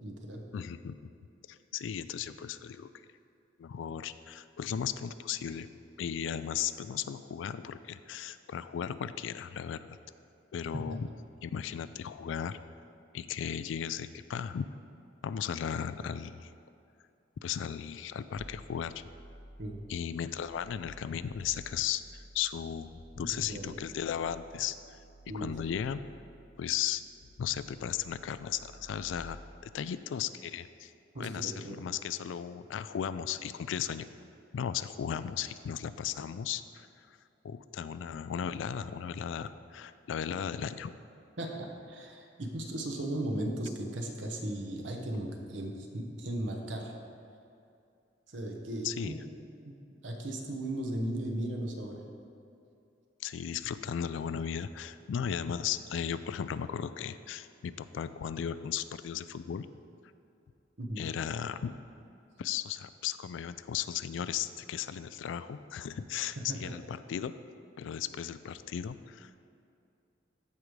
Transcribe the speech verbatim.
literal. Sí, entonces yo por eso digo que mejor, pues lo más pronto posible. Y además, pues no solo jugar, porque para jugar cualquiera, la verdad. Pero imagínate jugar y que llegues de que, pa, vamos a la, al, pues al, al parque a jugar. Y mientras van en el camino le sacas su dulcecito que él te daba antes. Y cuando llegan, pues, no sé, preparaste una carne asada, ¿sabes? O sea, detallitos que pueden hacer más que solo un, ah, jugamos y cumplí el sueño. No, o sea, jugamos y nos la pasamos. Puta, una, una velada, una velada, la velada del año. Y justo esos son los momentos que casi casi hay que enca- en- enmarcar. O sea, de Sí, que aquí estuvimos de niño y míranos ahora. sí, disfrutando la buena vida. No, y además, eh, yo por ejemplo me acuerdo que mi papá cuando iba con sus partidos de fútbol, Ujú. era, pues, o sea, pues como, obviamente como son señores de que salen del trabajo, sí era el partido, pero después del partido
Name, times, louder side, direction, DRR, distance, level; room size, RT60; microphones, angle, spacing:
voice 1, 0.0-0.4 10.7-10.8 19.6-19.8 23.2-23.8 25.3-25.5 31.1-31.8 41.4-46.9 48.3-49.1 49.6-49.7 50.0-52.0 60.8-61.0 66.4-66.7, right 1 dB, 75° right, 2 dB, 1.0 m, -36 dB
voice 2, 0.5-1.1 1.5-2.9 3.6-5.7 6.0-9.9 10.5-11.1 11.4-12.6 13.1-14.7 15.2-16.5 17.4-19.0 19.9-24.8 25.3-26.0 26.6-27.0 27.4-34.1 34.5-36.9 37.4-40.9 48.8-49.1 53.2-59.7 61.0-61.7 62.4-67.3 67.8-69.4, left 8 dB, 80° left, 14 dB, 0.3 m, -36 dB
sound 1, 18.3-19.8 20.2-26.7 27.0-29.3, right 1 dB, 5° left, 0.4 m, -53 dB
14.0 x 5.1 x 3.2 m, 2.6 s
head